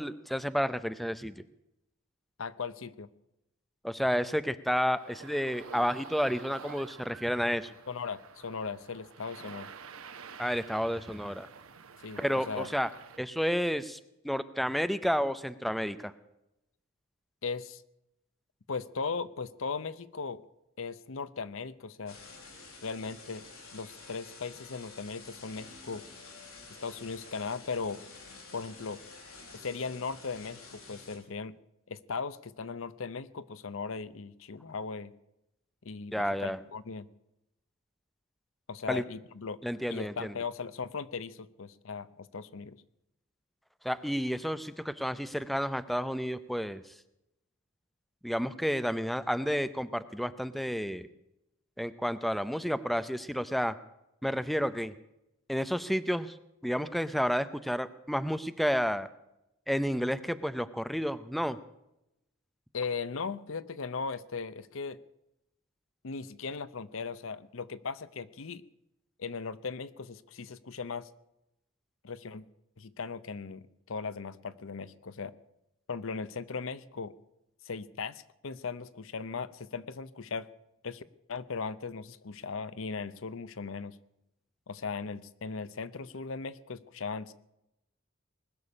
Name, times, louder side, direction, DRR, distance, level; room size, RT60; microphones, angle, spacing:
voice 1, 0.0-1.3 3.8-7.7 10.4-11.5 12.2-12.9 13.2-14.0 14.2-16.1 36.1-36.6 38.9-39.0 39.6-40.3 43.8-46.8 48.2-51.1 51.8-53.7 54.2-54.9 55.5-56.3 56.6-59.1 59.7-61.6, equal, ahead, 13 dB, 0.5 m, -31 dB
voice 2, 2.4-3.1 7.9-9.7 12.0-12.7 17.4-17.8 18.7-20.4 20.8-22.2 22.8-26.1 26.8-28.0 28.5-29.0 29.5-31.6 31.9-35.1 35.8-37.1 38.7-39.6 39.9-42.8 62.7-65.0 66.0-68.6 69.2-71.1 72.0-72.4 72.8-75.3 75.9-77.2 77.6-80.5 80.8-81.0 81.3-84.0 84.7-87.3, left 5 dB, 70° left, 16 dB, 0.7 m, -38 dB
sound 1, 4.9-13.2, right 5 dB, 85° right, 1.1 m, -49 dB
sound 2, 22.1-31.2, left 4 dB, 85° left, 4.8 m, -50 dB
20.5 x 6.9 x 9.9 m, 0.86 s
head